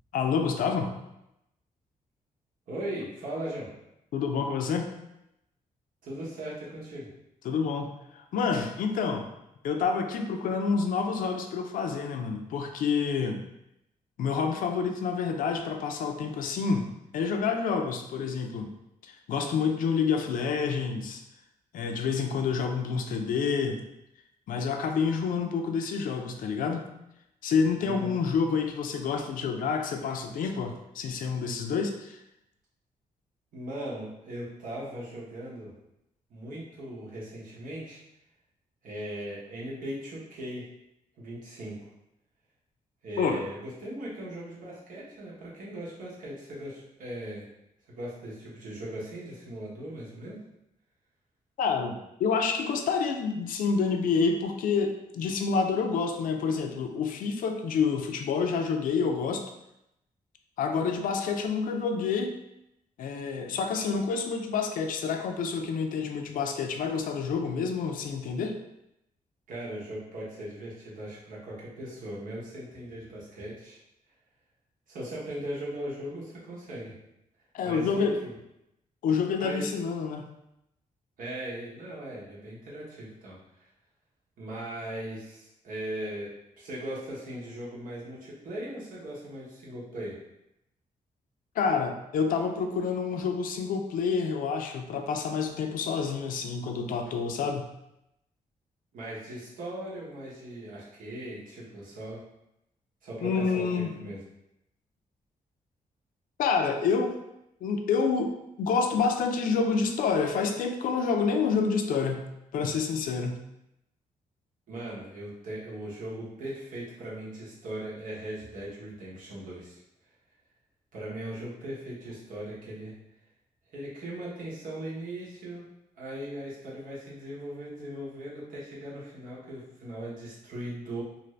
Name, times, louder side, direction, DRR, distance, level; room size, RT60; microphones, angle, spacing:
voice 1, 0.1-0.9 4.1-4.9 7.4-9.3 9.6-13.4 14.2-16.9 17.1-18.7 19.0-21.2 21.7-23.8 24.5-26.9 27.4-32.2 43.2-43.4 51.6-59.5 60.6-62.4 63.0-68.6 77.5-78.2 79.0-80.2 91.6-97.7 103.2-103.9 106.4-107.2 107.6-112.2 112.5-113.4, left 5 dB, 80° left, 5 dB, 0.4 m, -28 dB
voice 2, 2.7-3.7 6.0-7.1 27.8-28.2 33.5-35.7 36.3-38.0 38.8-40.7 41.2-41.8 43.0-43.6 43.8-47.4 47.9-50.4 69.5-73.8 74.9-76.9 77.6-78.3 79.4-79.7 81.2-83.4 84.4-90.2 98.9-102.2 103.0-104.2 114.7-119.8 120.9-122.9 123.7-125.6 126.0-131.0, right 1 dB, 80° right, -5 dB, 1.1 m, -39 dB
2.6 x 2.5 x 3.1 m, 0.84 s
cardioid pair, 110°, 14 cm